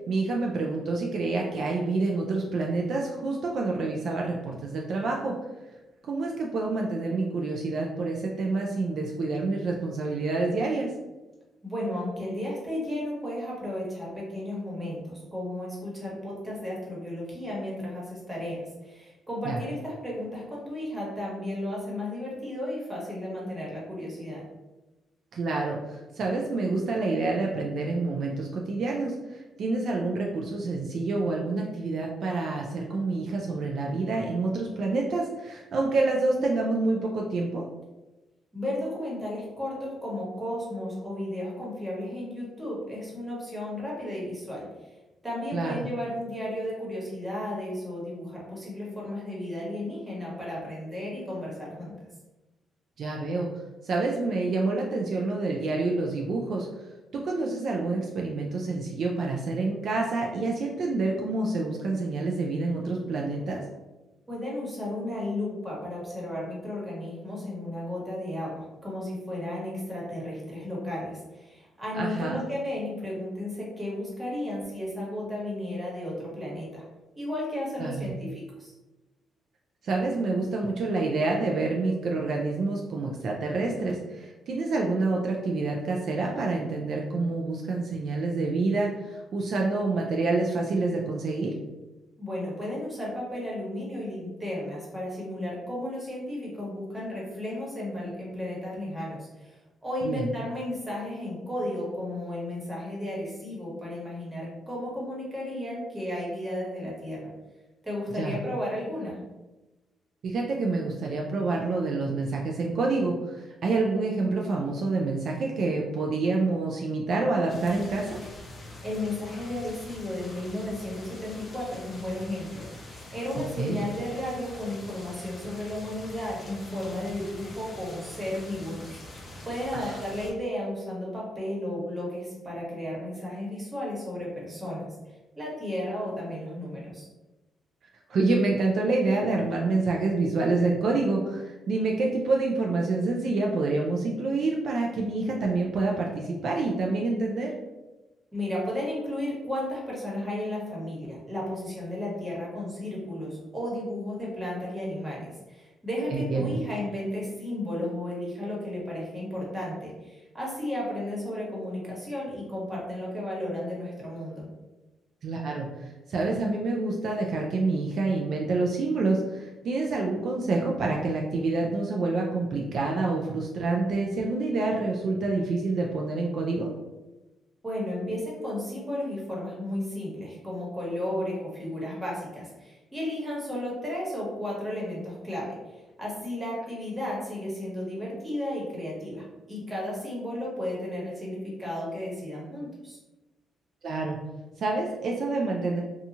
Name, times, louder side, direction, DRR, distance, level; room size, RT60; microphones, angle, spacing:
voice 1, 0.1-5.3 6.1-10.9 19.4-19.6 25.3-37.7 45.5-45.8 53.0-53.5 53.8-56.7 57.1-63.6 71.9-72.4 77.8-78.1 79.8-91.5 100.0-100.3 108.1-108.4 110.2-118.2 123.6-123.8 129.7-130.0 138.1-147.5 156.1-156.6 165.2-176.7 193.8-194.2 194.6-195.8, right 3 dB, 60° right, -1 dB, 0.3 m, -27 dB
voice 2, 11.6-24.4 38.5-44.9 45.2-51.9 64.3-76.8 77.1-78.7 92.2-107.2 107.8-109.2 118.8-134.9 135.4-137.1 148.3-164.5 177.6-193.0, left 1 dB, 15° right, -4 dB, 1.1 m, -34 dB
sound 1, 117.5-130.3, left 1 dB, 35° left, 0.7 m, -45 dB
2.7 x 2.3 x 2.7 m, 1.1 s
cardioid pair, 95°, 0 cm